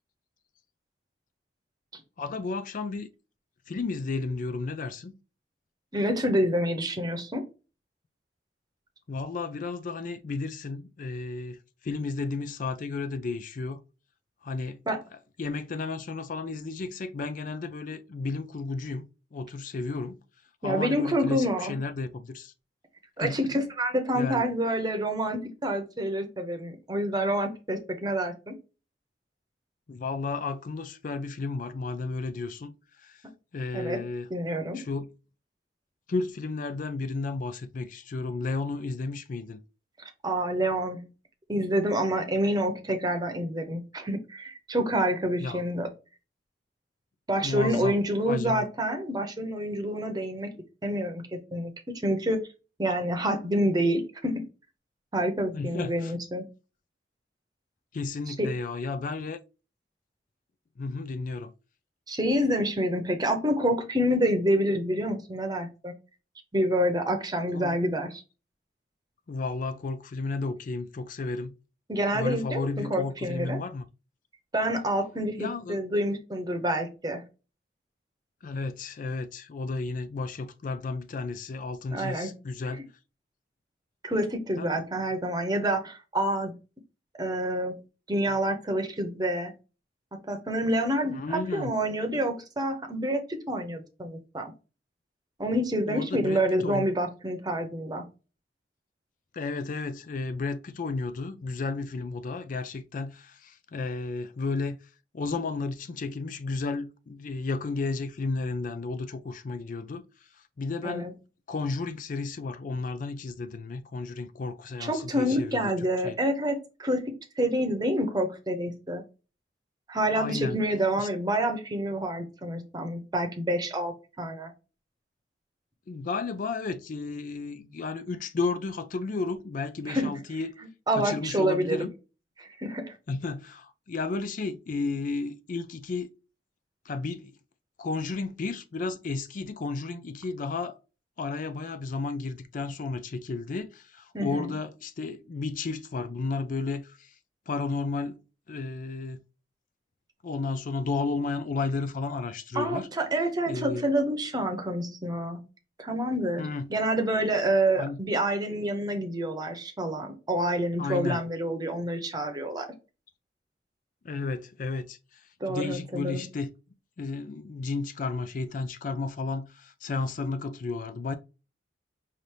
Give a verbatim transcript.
Ada bu akşam bir film izleyelim diyorum. Ne dersin? Ne türde izlemeyi düşünüyorsun? Vallahi biraz da hani bilirsin eee, film izlediğimiz saate göre de değişiyor. Hani Ben yemekten hemen sonra falan izleyeceksek ben genelde böyle bilim kurgucuyum. O tür seviyorum. ya Ama hani bilim böyle kurgu klasik bir mu? şeyler de yapabiliriz. Açıkçası ben de tam Yani tersi böyle romantik tarz şeyleri severim. O yüzden romantik seçtik, ne dersin? vallahi aklımda süper bir film var. Madem öyle diyorsun. Evet, Eee, dinliyorum. şu kült filmlerden birinden bahsetmek istiyorum. Leon'u izlemiş miydin? Aa, Leon izledim ama emin ol ki tekrardan izlerim. Çok harika bir Ya filmdi. Başrolün muazzam, oyunculuğu acayip. zaten, başrolün oyunculuğuna değinmek istemiyorum kesinlikle. Çünkü yani haddim değil. Harika bir filmdi benim için. Kesinlikle Şey, ya. Ya ben re... Hı hı, dinliyorum. Şeyi izlemiş miydin peki? Aslında korku filmi de izleyebiliriz, biliyor musun? Ne dersin? Bir böyle akşam Aa, güzel gider. vallahi korku filmine de okeyim. Çok severim. Genelde Böyle izliyor favori musun bir korku korku filmin filmleri? var mı? Ben Altıncı Ya Hissi duymuşsundur belki. evet, evet. O da yine başyapıtlardan bir tanesi. Altıncı His Aynen. güzel. Klasiktir Ya zaten her zaman. Ya da A, e, Dünyalar Savaşı Z. Hatta sanırım Leonardo DiCaprio mu hmm, oynuyordu, yoksa Brad Pitt oynuyordu sanırsam. Onu hiç izlemiş orada miydin, Brad böyle Pitt oynuyor. zombi baskını tarzında? Evet, evet. e, Brad Pitt oynuyordu. Güzel bir film o da. Gerçekten e, böyle o zamanlar için çekilmiş güzel e, yakın gelecek filmlerinden de. O da çok hoşuma gidiyordu. Bir de ben Evet. Conjuring serisi var. Onlardan hiç izledin mi? Conjuring korku Çok seansı diye tanıdık çevrildi geldi. Türkçe'ye. Evet, evet, klasik bir seriydi değil mi, korku serisi? Hala da Aynen. çekilmeye devam İşte ediyor. Bayağı bir filmi vardı sanırsam. Belki beş altı tane. galiba evet, e, yani üç dördü hatırlıyorum. Belki beş altıyı Abartmış kaçırmış olabilirim. olabilirim. Ya böyle şey, e, ilk iki, ya bir Conjuring bir biraz eskiydi. Conjuring iki daha araya bayağı bir zaman girdikten sonra çekildi. Hı hı. Orada işte bir çift var. Bunlar böyle paranormal, e, ondan sonra doğal olmayan olayları falan Aa, araştırıyorlar. ta- evet, evet, E, hatırladım şu an konusunu. Tamamdır. hı, Genelde böyle e, hani bir ailenin yanına gidiyorlar falan. O ailenin aynen. problemleri oluyor. Onları çağırıyorlar. Evet, evet. Doğru Değişik böyle hatırladım. işte e, cin çıkarma, şeytan çıkarma falan seanslarına katılıyorlardı.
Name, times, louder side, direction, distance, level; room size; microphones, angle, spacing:
voice 1, 2.2-3.1 3.7-5.2 9.1-13.8 14.4-14.8 15.4-19.1 19.3-20.2 20.6-22.5 23.2-23.4 24.1-24.4 29.9-33.2 33.5-34.3 34.7-35.1 36.1-39.6 45.4-45.6 47.4-48.0 48.2-48.7 55.5-56.2 57.9-59.4 60.8-61.5 67.5-67.8 69.3-71.5 72.1-73.9 75.4-75.8 78.4-82.8 84.6-84.8 85.1-85.2 88.3-88.4 91.1-91.7 95.9-96.9 99.3-104.8 105.1-110.0 110.3-111.1 111.5-115.7 116.0-116.2 120.2-120.6 121.0-121.1 125.9-130.6 130.9-131.9 133.1-136.1 136.9-137.3 137.8-140.8 141.2-147.1 147.5-148.2 148.5-149.2 150.2-152.9 153.5-153.8 156.4-156.7 157.8-158.0 160.8-161.2 164.0-166.5 167.0-171.2, left 3 dB, 45° left, 0.4 m, -33 dB
voice 2, 5.9-7.4 14.9-15.0 20.6-21.8 23.2-28.5 33.7-34.0 34.3-34.8 40.0-41.0 41.5-45.9 47.3-50.5 50.8-52.4 52.8-54.5 55.1-56.5 58.3-58.5 62.1-65.9 66.5-68.2 71.9-73.6 74.5-77.2 81.9-82.3 82.7-82.8 84.0-86.5 87.2-87.8 88.1-89.5 90.1-94.5 95.4-98.0 110.8-111.1 114.8-119.0 119.9-124.5 129.8-130.1 130.9-131.9 132.4-132.9 144.1-144.4 152.5-155.4 155.8-162.7 165.4-166.2, right 1 dB, 20° right, 0.8 m, -28 dB
5.6 x 2.6 x 3.2 m
head